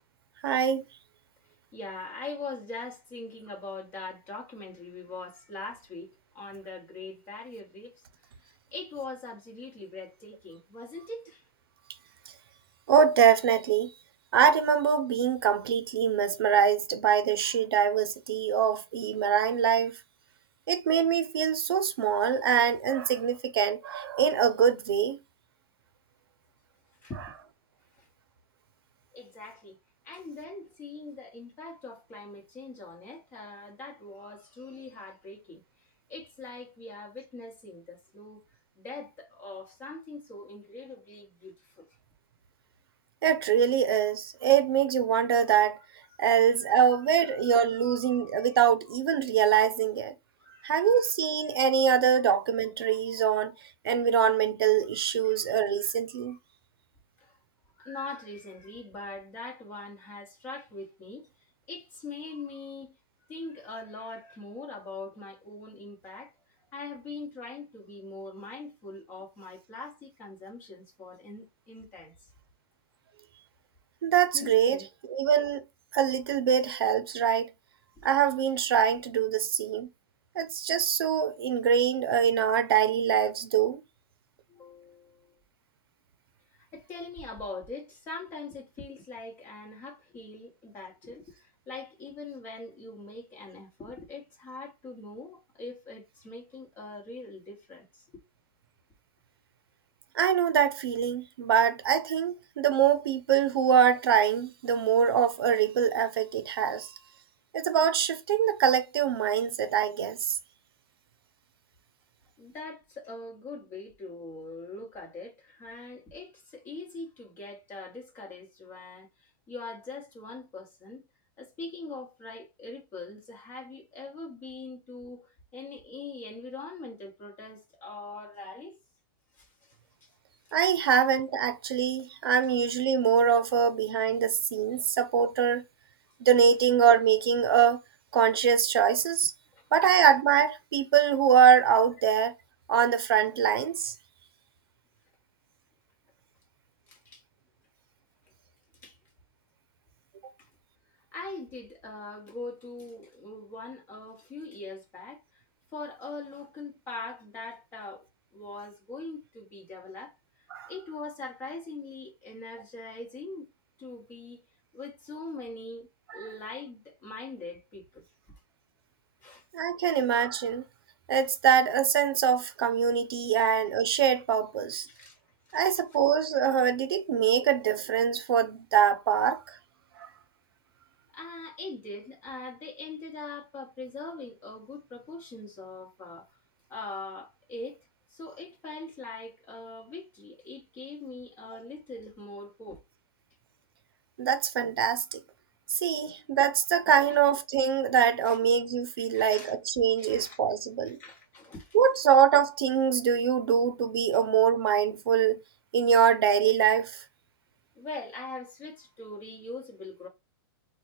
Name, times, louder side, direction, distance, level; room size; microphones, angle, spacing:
voice 1, 0.4-0.8 12.9-13.9 14.3-19.9 20.7-25.2 43.2-45.8 46.2-50.1 50.6-53.5 53.8-56.4 74.0-74.8 75.1-75.6 75.9-77.5 78.0-79.9 80.4-83.8 100.1-106.9 107.5-110.3 130.5-135.6 136.2-137.8 138.1-139.3 139.7-142.3 142.7-143.9 160.5-160.7 169.5-170.6 171.1-174.9 175.5-179.6 180.0-180.1 194.2-195.2 195.7-201.0 201.7-205.4 205.7-207.0, right 8 dB, 70° right, 0.6 m, -24 dB
voice 2, 1.7-7.9 8.7-11.4 27.0-27.2 28.0-28.1 29.1-29.8 30.0-35.6 36.1-38.4 38.8-41.9 46.1-48.6 50.4-51.0 51.5-51.8 52.1-52.3 52.9-53.5 54.9-56.4 57.2-57.3 57.8-61.3 61.7-62.9 63.3-66.3 66.7-72.1 74.3-74.9 84.5-85.3 86.7-98.2 112.4-121.0 121.4-128.8 129.3-129.7 130.0-130.1 130.8-130.9 134.8-134.9 139.5-139.9 146.9-147.2 148.8-149.0 150.4-150.5 151.1-155.4 155.7-158.0 158.3-160.1 160.7-163.5 163.8-164.4 164.7-165.9 166.1-168.0 169.2-169.4 169.9-170.0 173.4-173.5 174.8-175.2 175.5-175.7 181.1-186.3 186.7-187.8 188.1-192.8 197.0-197.2 198.2-198.4 199.0-199.5 200.0-200.4 200.9-201.8 207.7-210.1, left 3 dB, 15° left, 1.3 m, -42 dB
4.0 x 2.3 x 3.1 m
supercardioid pair, 170°, 13 cm